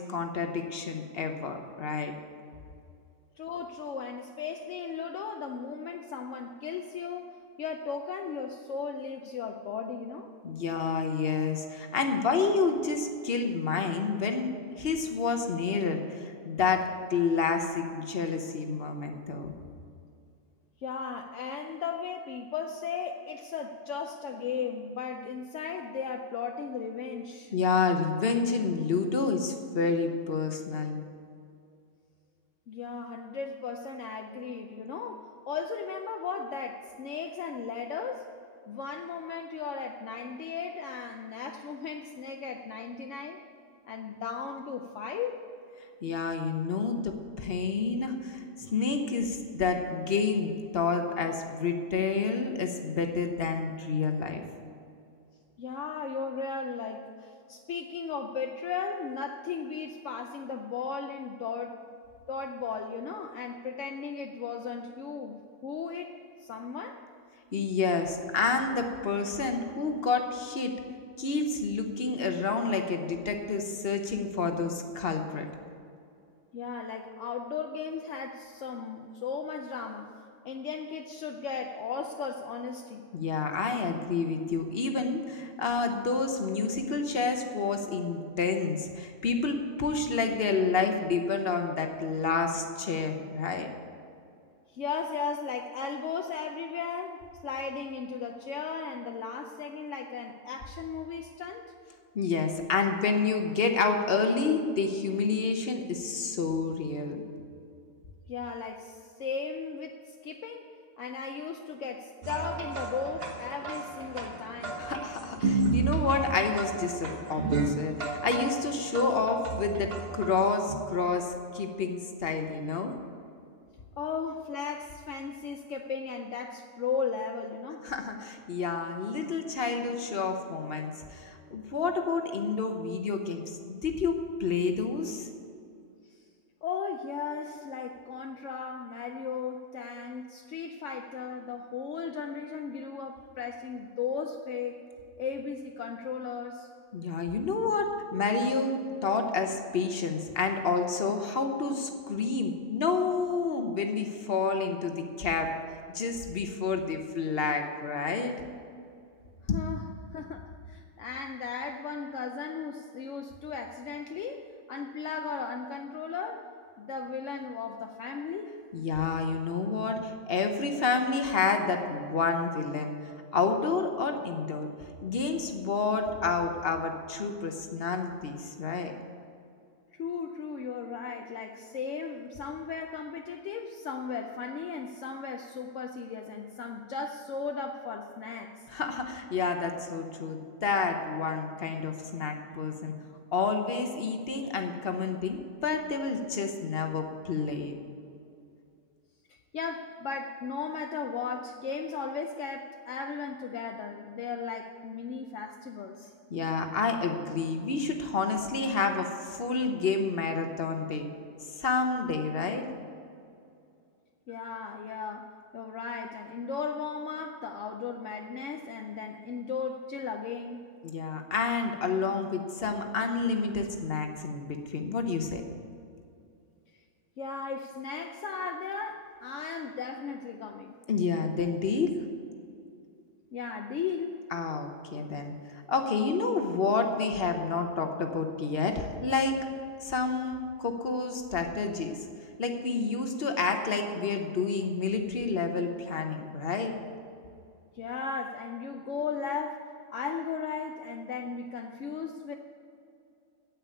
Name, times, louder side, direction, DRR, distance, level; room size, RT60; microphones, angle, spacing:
voice 1, 0.0-2.1 10.4-14.5 14.8-19.5 27.5-31.0 46.0-54.4 67.5-70.7 71.2-75.5 83.1-93.7 102.1-107.2 114.7-123.0 127.8-135.3 146.9-155.5 155.9-158.4 168.7-172.9 173.3-174.7 175.0-178.9 188.7-192.9 193.3-197.8 206.3-211.1 211.5-212.7 220.8-225.4 230.9-232.0 234.3-235.3 235.7-239.4 239.8-242.0 242.4-246.7, left 5 dB, 50° left, 5 dB, 1.2 m, -29 dB
voice 2, 3.4-7.3 7.6-10.3 20.8-27.5 32.7-38.3 38.7-43.4 43.8-45.4 55.6-61.8 62.3-67.0 76.5-80.1 80.4-83.0 94.7-101.7 108.3-110.7 111.0-114.9 124.0-127.9 136.6-144.8 145.2-146.7 159.5-159.8 160.1-166.4 166.8-168.5 179.9-188.7 199.3-206.1 214.3-220.6 227.2-230.7 233.3-234.2 247.7-249.6 249.9-252.3, left 6 dB, 70° left, 4 dB, 1.0 m, -36 dB
sound 1, 112.2-120.8, right 3 dB, 50° right, 1.4 m, -32 dB
9.2 x 8.4 x 8.4 m, 2.5 s
omnidirectional pair, 1.3 m